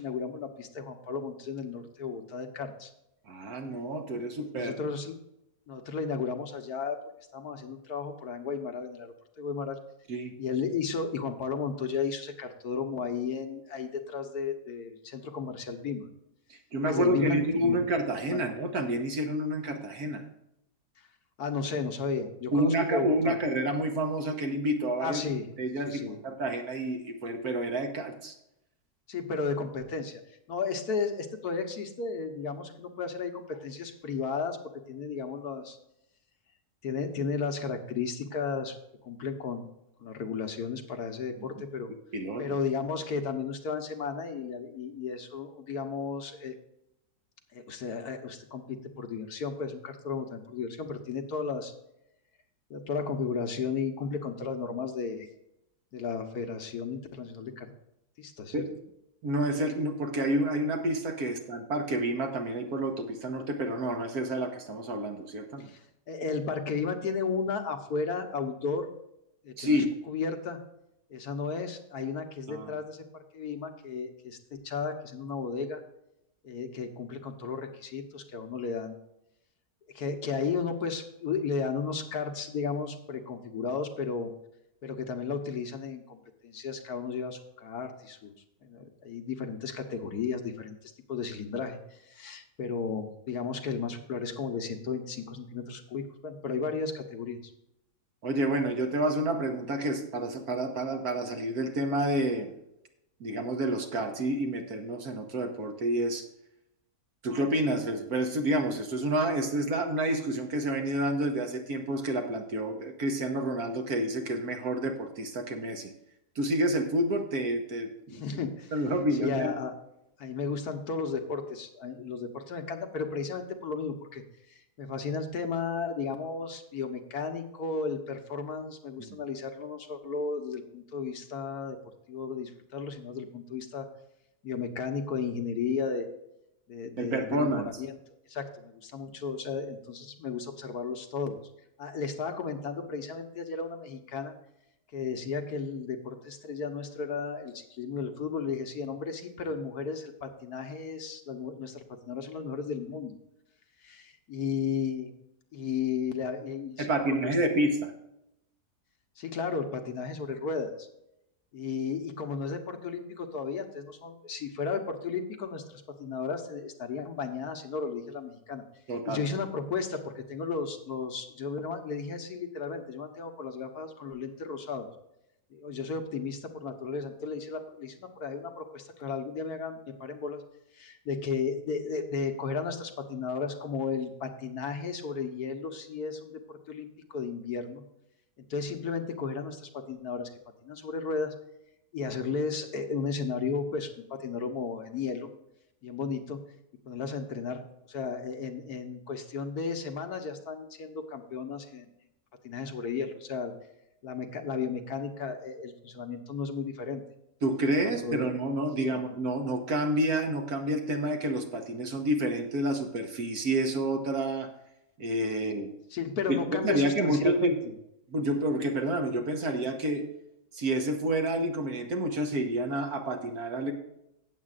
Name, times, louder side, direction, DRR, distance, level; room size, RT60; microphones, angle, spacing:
voice 1, 0.0-2.9 4.5-5.2 5.7-7.0 7.3-9.8 10.4-16.1 16.8-17.8 18.3-18.4 21.4-23.4 25.0-25.5 25.8-26.2 29.1-30.2 30.5-34.6 34.9-35.8 36.8-38.8 39.0-39.7 40.0-41.9 42.4-46.6 47.5-51.7 52.7-55.3 55.9-57.7 58.2-58.6 65.7-68.9 69.4-70.6 71.1-75.8 76.4-79.0 79.9-84.3 84.8-88.3 88.6-97.4 118.1-118.7 119.2-119.7 120.2-131.8 132.1-133.9 134.4-136.1 136.7-138.0 138.3-141.4 141.8-144.3 144.9-153.2 153.8-155.1 155.5-156.9 157.2-157.3 159.2-160.9 161.5-168.6 169.0-174.9 175.5-180.4 180.7-187.8 188.5-190.3 190.6-191.3 191.9-193.9 194.2-195.3 195.8-196.4 196.9-197.6 197.9-201.9 202.4-203.5 204.0-207.0 207.8-208.3 208.8-209.0 215.9-217.5, left 5 dB, 70° left, 6 dB, 1.6 m, -34 dB
voice 2, 3.3-4.8 10.1-10.3 16.5-20.2 22.5-25.2 25.6-28.3 41.4-41.5 42.1-42.4 58.5-58.7 59.2-65.7 69.6-69.9 72.5-72.7 98.2-102.5 103.2-106.2 107.2-115.9 116.4-118.2 118.7-119.5 137.0-137.7 156.8-157.9 168.9-169.2 207.4-214.5 215.0-215.7 216.3-217.5 218.1-220.1 220.5-223.7, right 1 dB, 65° right, 5 dB, 1.6 m, -29 dB
17.0 x 7.5 x 2.5 m, 0.83 s
omnidirectional pair, 1.7 m